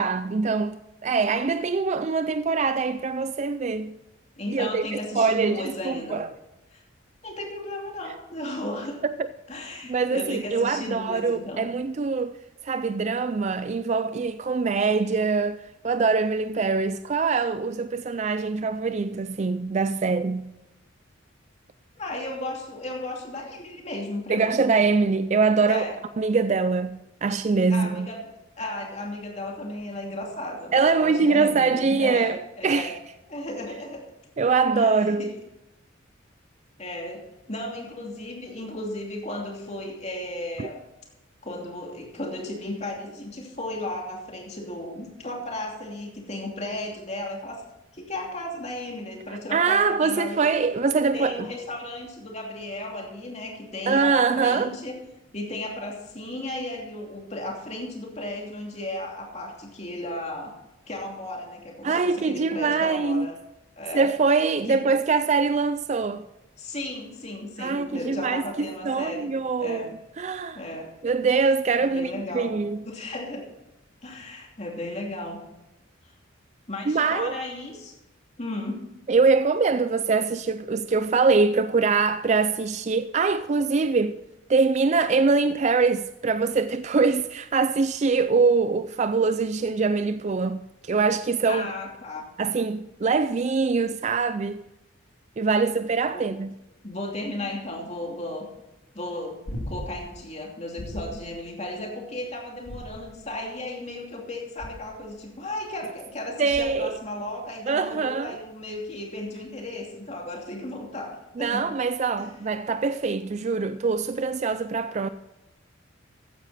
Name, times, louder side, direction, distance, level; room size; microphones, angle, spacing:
voice 1, 0.0-4.0 4.5-6.3 9.0-9.3 9.9-12.3 12.6-20.5 24.3-25.8 26.2-28.1 30.7-33.0 34.4-35.3 40.6-40.7 49.3-51.5 53.9-54.7 61.8-63.3 63.9-66.2 67.6-69.8 70.2-70.6 71.0-72.8 76.9-77.3 79.1-84.2 84.5-91.7 92.4-94.6 95.4-96.5 106.4-107.0 107.7-108.4 111.4-115.1, right 4 dB, 35° right, 0.3 m, -23 dB
voice 2, 4.4-6.2 6.7-6.8 7.2-9.0 9.5-11.7 22.0-24.6 25.7-26.0 27.7-28.3 28.6-32.9 33.3-34.0 34.7-35.3 36.8-40.8 41.4-47.6 47.9-50.4 51.1-55.0 55.3-60.5 60.9-63.3 63.8-64.1 64.7-64.8 66.6-69.3 69.6-69.9 70.5-70.9 71.8-72.6 72.8-73.4 74.0-75.4 76.7-77.9 78.4-78.9 91.5-92.2 96.1-96.4 96.8-98.5 98.9-99.4 99.7-111.7 112.2-112.3, left 1 dB, 35° left, 2.7 m, -35 dB
sound 1, 99.5-100.1 100.8-101.3 102.6-103.4 104.6-105.0 106.5-106.9 109.3-109.4, equal, 70° left, 2.4 m, -37 dB
15.0 x 10.0 x 4.2 m
head